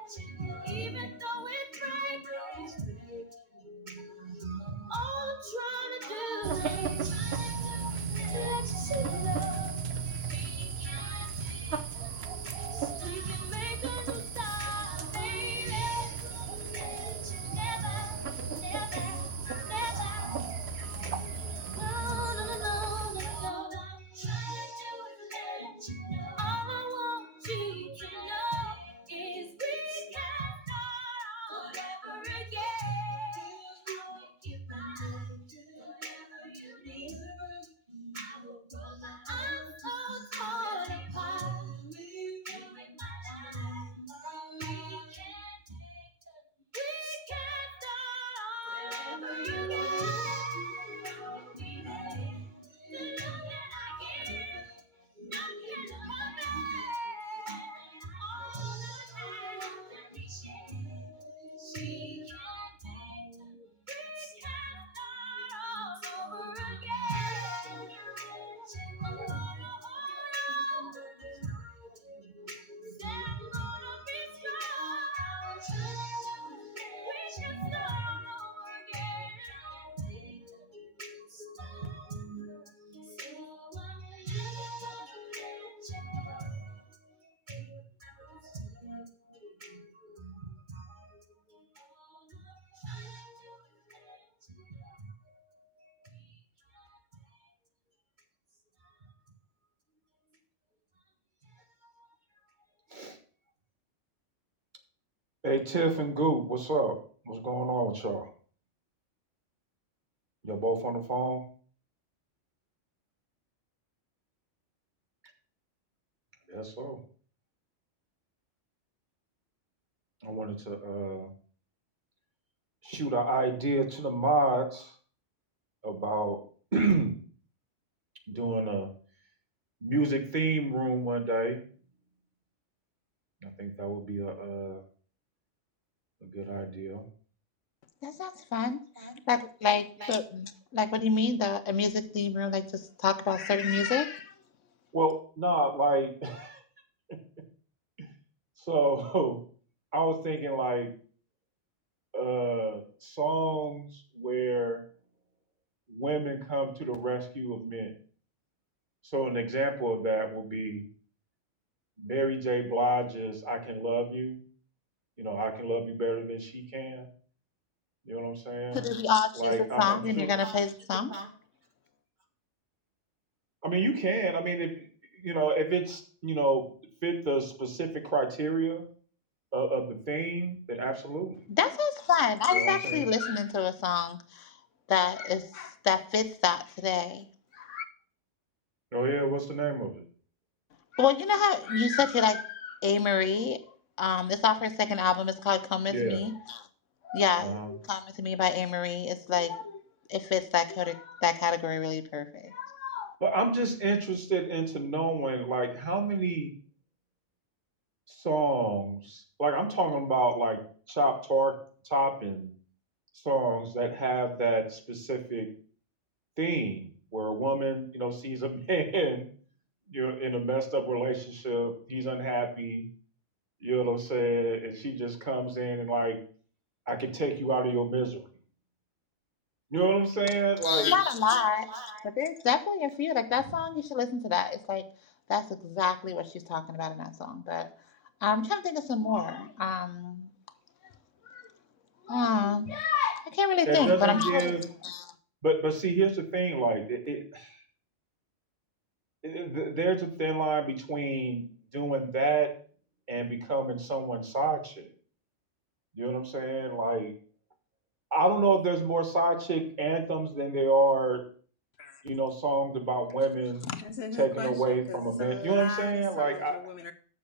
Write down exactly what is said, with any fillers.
Even though we break, all I'm trying to do is let you see love. We can make a new start, baby. Never, never, never. No, no, no, no, no, no. All I'm trying to do is let you know. All I want you to know is we can start all over again. Whatever you need, I will provide. I'm so torn apart. Living my life, we can take the, we can start all over again. Be there, the love that I give, nothing can come back. All the time that we share, we can take the, we can start all over again. I'm gonna hold on. Said I'm gonna be strong. We can start all over again. So I'm never gonna let you go. All I'm trying to do is let you know. We can make the start. Hey, Tiff and Goop, what's up? What's going on with y'all? Y'all both on the phone? Yes, so. I wanted to uh, shoot an idea to the mods about doing a music theme room one day. I think that would be a a, a good idea. That sounds fun. Like, like, the, like, what do you mean? The a music theme room, like, just talk about certain music? Well, no, like, so I was thinking like uh, songs where women come to the rescue of men. So an example of that will be Mary J. Blige's "I Can Love You." You know, I can love you better than she can. You know what I'm saying? So do we all choose Like, a I'm, song I'm and you're sure. gonna play the song? I mean, you can. I mean, if you know, if it's you know fit the specific criteria of, of the theme, then absolutely. That sounds fun. I You was know what I'm actually saying? listening to a song that is that fits that today. Oh yeah, what's the name of it? Well, you know how you said you like A. Marie? Um, it's off her second album. It's called Come With Yeah. Me. Yeah, Uh-huh. Come With Me by A. Marie. It's like it fits that cate- that category really perfect. But I'm just interested into knowing like how many songs, like I'm talking about like chop tar- topping songs that have that specific theme where a woman, you know, sees a man, you know, in a messed up relationship, he's unhappy, you know what I'm saying, and she just comes in and like, I can take you out of your misery. You know what I'm saying? Like, Not a lot, but there's definitely a few. Like that song, you should listen to that. It's like that's exactly what she's talking about in that song. But I'm trying to think of some more. Um, um, I can't really that think, but I'm doesn't sure. give. But but see, here's the thing. Like, it, it, it, th- there's a thin line between doing that and becoming someone's side chick. You know what I'm saying? Like, I don't know if there's more side chick anthems than there are, you know, songs about women That's a good taken away question from a because man. You know what I'm some saying? Like, songs I, with women are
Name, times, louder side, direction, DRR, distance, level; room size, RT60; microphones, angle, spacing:
voice 1, 0.0-46.1 46.7-54.7 55.2-86.7 87.5-89.0 89.4-91.1 92.8-93.6 94.0-94.2 94.8-95.0 95.3-95.4 95.8-96.1 102.9-103.2 105.4-107.0 107.3-108.3 110.4-111.4 116.5-117.0 120.2-121.3 122.8-124.9 125.8-126.4 126.7-127.2 128.3-128.9 129.8-131.6 133.4-134.8 136.2-137.0 138.6-139.2 139.6-140.2 144.9-146.6 148.0-148.1 148.7-149.4 149.9-150.9 152.1-153.9 154.1-154.8 155.9-157.9 159.1-160.8 162.0-164.4 165.2-167.1 168.1-168.9 169.3-170.6 171.1-171.3 173.6-174.9 175.2-176.7 177.0-178.8 179.5-181.4 182.5-183.0 188.9-190.0 195.9-196.2 197.4-197.7 203.2-206.5 208.2-210.6 210.9-211.6 211.9-212.5 213.3-215.5 216.4-219.3 219.9-222.9 223.6-226.2 226.9-228.2 229.7-232.1 243.7-244.6 245.4-247.5 249.2-251.4 251.7-252.5 253.1-254.9 256.0-257.1 258.1-261.2 262.0-263.6 264.1-266.6, right 2 dB, 40° right, 4 dB, 1.7 m, -32 dB
sound 1, 6.4-23.5, right 6 dB, 60° right, 1.0 m, -36 dB
voice 2, 138.0-144.3 168.7-171.1 181.5-184.5 184.9-187.3 187.5-187.8 190.9-193.6 194.0-196.6 197.0-199.8 200.1-203.2 230.6-231.7 232.2-234.8 235.3-237.7 238.2-240.3 241.3-241.4 242.0-244.5 244.8-245.0, left 7 dB, 85° left, 12 dB, 1.2 m, -28 dB
voice 3, 263.7-266.9, left 6 dB, 60° left, 11 dB, 1.0 m, -38 dB
7.1 x 6.6 x 7.0 m, 0.42 s
omnidirectional pair, 1.2 m